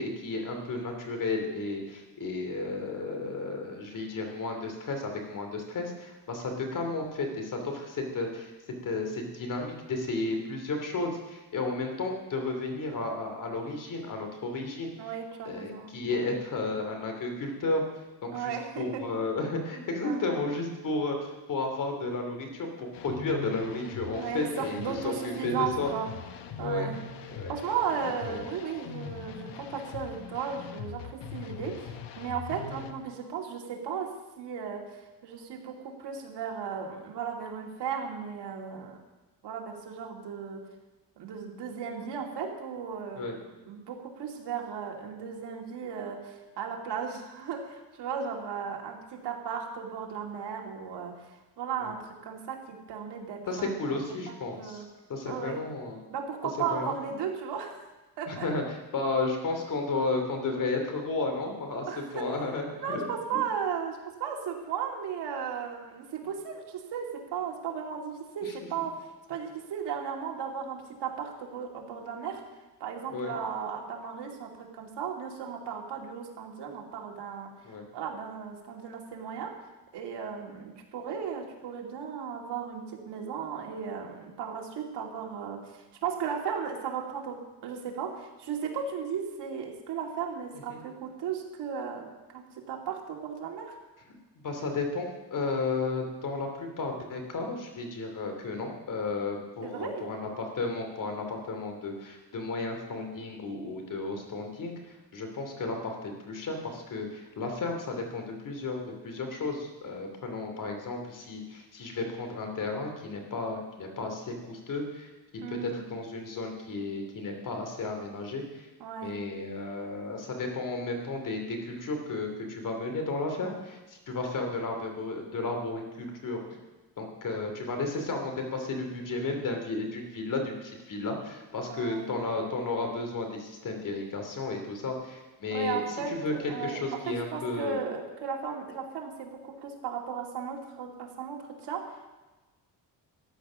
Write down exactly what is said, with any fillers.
et qui est un peu naturel et, et euh, je vais dire moins de stress, avec moins de stress, bah, ça te calme en fait et ça t'offre cette, cette, cette dynamique d'essayer plusieurs choses et en même temps de revenir à, à, à l'origine, à notre origine, Ouais, tu as euh, raison. qui est être euh, un agriculteur. Donc juste Ouais. pour, euh, exactement, juste pour, euh, pour avoir de la nourriture, pour produire de la nourriture en Ouais, une fait sorte et de s'occuper de d'autosuffisance, ça. quoi. Ouais, Ouais. ouais, Franchement, euh, oui, oui, je, je compatis avec toi, je- j'apprécie l'idée. Mais en fait, maintenant que j'y pense, je sais pas si euh, je suis beaucoup plus vers, euh, voilà, vers une ferme et euh, voilà, vers ce genre de, de deuxième vie, en fait, ou euh, ouais. beaucoup plus vers euh, une deuxième vie euh, à la plage. Tu vois, genre euh, un petit appart au bord de la mer ou euh, voilà, un Ouais. truc comme ça qui te permet Ça, d'être c'est cool euh, aussi, je beaucoup plus... euh, pense. Ça, c'est ouais, ouais. vraiment. Bah Ça, pourquoi c'est pas avoir les vraiment. deux, tu vois? Bah, je pense qu'on doit, qu'on devrait être roi, non? À ce point. Non, je pense pas, euh, je pense pas à ce point, mais euh, c'est possible, tu sais, c'est pas, c'est pas vraiment difficile, c'est pas, c'est pas difficile dernièrement d'avoir un petit appart au, bord au bord de la mer, par exemple Ouais, à, à Tamaris ou un truc comme ça. Bien sûr, on parle pas du haut standing, on parle d'un, ouais, voilà, d'un standing assez moyen, et euh, tu pourrais, tu pourrais bien avoir une petite maison et euh, par la suite avoir, euh, je pense que la ferme, ça va prendre, je sais pas, je sais pas, tu me dis, c'est, est-ce que la ferme elle sera plus coûteuse que, euh, qu'un petit appart au bord de la mer? Bah, ça dépend. Euh, dans la plupart des cas, je vais dire euh, que non. Euh, C'est pour, euh, pour vrai? un appartement, pour un appartement de, de moyen standing ou, ou de haut standing, je pense que l'appart est plus cher parce que la ferme, ça dépend de plusieurs, de plusieurs choses. Euh, prenons par exemple, si, si je vais prendre un terrain qui n'est pas, qui n'est pas assez coûteux, qui peut être Hmm. dans une zone qui est, qui n'est pas assez aménagée, Ouais. mais euh, ça dépend en même temps des, des cultures que, que tu vas mener dans la ferme. Si tu vas faire de l'arbre- de l'arboriculture, donc euh, tu vas nécessairement dépasser le budget même d'un vi- d'une villa, d'une petite villa, parce que tu Ouais. en auras besoin des systèmes d'irrigation et tout ça. Ouais, en Mais si tu fait, veux quelque ouais. chose En fait, qui est je un pense peu... que, que la ferme, la ferme, c'est beaucoup plus par rapport à son entre, à son entretien.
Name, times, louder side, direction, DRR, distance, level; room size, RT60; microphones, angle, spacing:
voice 1, 0.0-8.5 8.8-14.9 15.4-17.8 18.2-24.8 25.0-25.9 26.6-26.9 27.3-27.6 28.3-28.4 43.2-43.3 51.8-51.9 53.5-54.8 55.1-56.0 56.7-56.9 58.3-58.6 58.9-63.1 68.4-68.5 73.1-73.4 77.6-77.8 90.7-90.8 94.4-104.7 105.1-115.1 115.5-118.7 119.0-126.4 127.0-135.8 136.1-137.8, left 3 dB, 50° left, 4 dB, 2.8 m, -33 dB
voice 2, 15.0-16.4 18.3-19.0 20.0-20.3 24.1-26.1 26.6-27.0 27.5-39.0 39.4-40.6 41.2-54.0 54.3-54.9 55.3-55.6 56.1-57.9 58.2-58.5 61.9-62.3 62.7-72.4 72.8-77.5 77.9-79.5 79.9-92.1 92.3-93.8 99.6-100.1 115.4-115.9 118.8-119.2 131.7-132.1 135.5-142.2, right 7 dB, 75° right, 1 dB, 2.5 m, -36 dB
sound 1, 22.9-32.9, left 7 dB, 85° left, 1.3 m, -41 dB
14.0 x 10.5 x 6.3 m, 1.1 s
cardioid pair, 140°, 41 cm